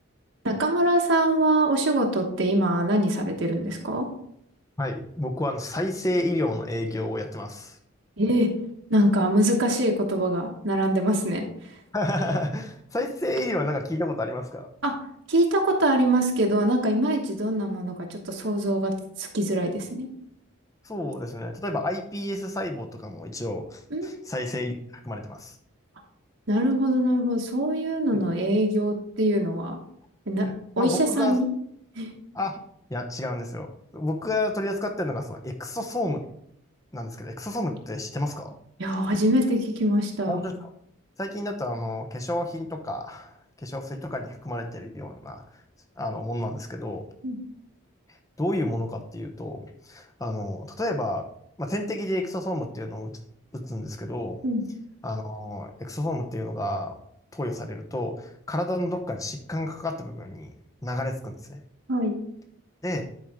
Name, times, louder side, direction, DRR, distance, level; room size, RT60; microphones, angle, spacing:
voice 1, 0.4-4.1 8.2-8.5 8.9-11.7 14.8-14.9 15.3-20.1 23.9-24.2 26.5-29.8 30.3-30.5 30.8-31.5 31.9-32.1 38.8-40.4 47.2-47.4 54.4-54.6 61.9-62.2, right 1 dB, 60° right, 0 dB, 1.1 m, -23 dB
voice 2, 4.8-7.8 11.9-14.7 20.8-24.8 25.0-25.6 28.1-28.2 30.8-31.4 32.3-32.6 32.9-36.2 36.9-38.6 40.3-40.7 41.2-45.4 46.0-47.0 48.4-51.3 51.6-53.1 53.5-54.4 55.0-57.0 57.3-60.5 60.8-61.6 62.8-63.1, left 1 dB, 15° left, 5 dB, 0.8 m, -30 dB
10.5 x 5.1 x 3.6 m, 0.71 s
head